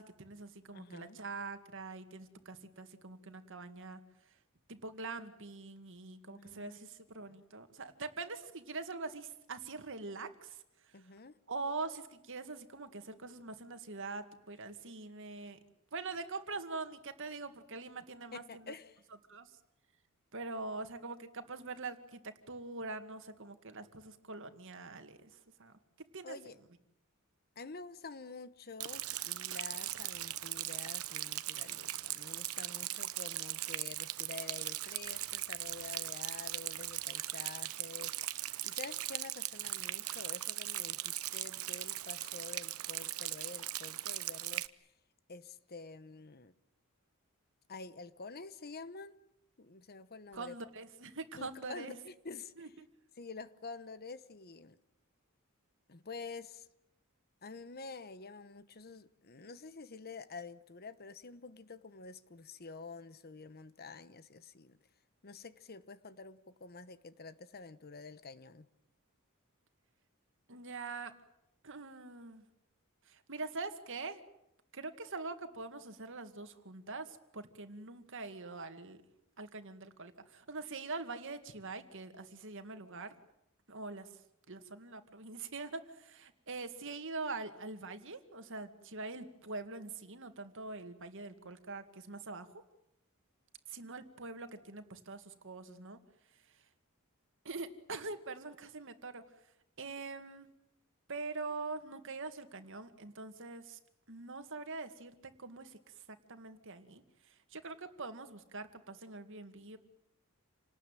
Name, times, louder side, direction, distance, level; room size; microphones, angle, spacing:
voice 1, 0.0-4.0 4.7-11.0 11.5-15.6 15.9-18.7 19.3-19.6 20.3-26.4 50.3-52.0 52.6-52.7 70.5-71.1 71.6-72.4 73.0-74.2 74.7-79.0 79.4-83.2 83.7-84.2 84.5-92.6 93.7-96.0 96.3-96.6 97.4-100.5 101.1-103.8 104.1-109.8, right 3 dB, 60° right, 2.2 m, -44 dB
voice 2, 0.7-1.2 6.3-6.8 7.3-7.4 10.9-11.4 18.3-19.0 26.2-26.6 27.6-44.7 45.3-46.5 47.7-49.2 49.6-50.6 51.4-52.7 53.2-54.8 55.9-56.7 57.4-64.8 65.2-68.7, left 4 dB, 45° left, 1.1 m, -48 dB
Rain, 28.8-44.7, right 15 dB, 85° right, 1.0 m, -39 dB
28.0 x 19.5 x 9.1 m
head